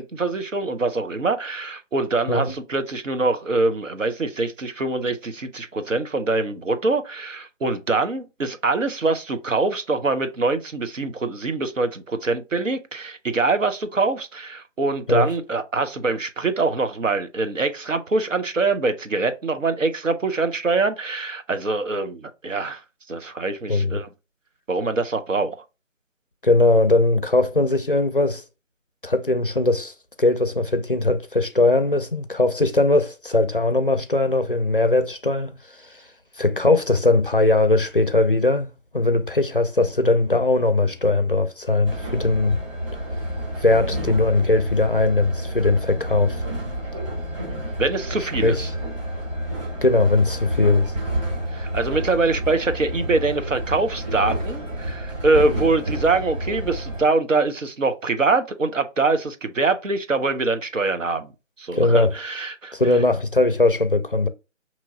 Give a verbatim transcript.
Versicherung und was auch immer. Und dann ja. hast du plötzlich nur noch, ähm, weiß nicht, sechzig, fünfundsechzig, siebzig Prozent von deinem Brutto. Und dann ist alles, was du kaufst, nochmal mit neunzehn bis sieben bis neunzehn Prozent belegt, egal was du kaufst. Und dann ja. äh, hast du beim Sprit auch nochmal einen extra Push an Steuern, bei Zigaretten nochmal einen extra Push an Steuern. Also, ähm, ja, das frage ich mich, mhm. äh, warum man das noch braucht. Genau, dann kauft man sich irgendwas, hat eben schon das Geld, was man verdient hat, versteuern müssen, kauft sich dann was, zahlt da auch nochmal Steuern drauf, eben Mehrwertsteuer, verkauft das dann ein paar Jahre später wieder und wenn du Pech hast, dass du dann da auch nochmal Steuern drauf zahlen für den Wert, den du an Geld wieder einnimmst, für den Verkauf. Wenn es zu viel Pech. ist. Genau, wenn es zu viel ist. Also mittlerweile speichert ja eBay deine Verkaufsdaten, äh, wo sie sagen, okay, bis da und da ist es noch privat und ab da ist es gewerblich, da wollen wir dann Steuern haben. So, genau. So eine Nachricht habe ich auch schon bekommen.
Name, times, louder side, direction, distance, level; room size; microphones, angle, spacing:
voice 1, 0.0-22.8 23.1-24.1 24.7-25.6 47.8-48.7 51.5-61.3 61.6-63.0, right 3 dB, 80° right, 0.8 m, -24 dB
voice 2, 23.7-24.0 26.4-28.4 29.0-35.6 35.9-36.0 36.4-42.6 43.6-46.4 48.4-48.7 49.8-50.9 61.7-62.1 62.7-64.3, left 2 dB, 45° left, 0.4 m, -20 dB
Train, 41.8-57.0, right 1 dB, 25° right, 1.8 m, -29 dB
5.5 x 3.0 x 2.5 m
figure-of-eight pair, 160°, 38 cm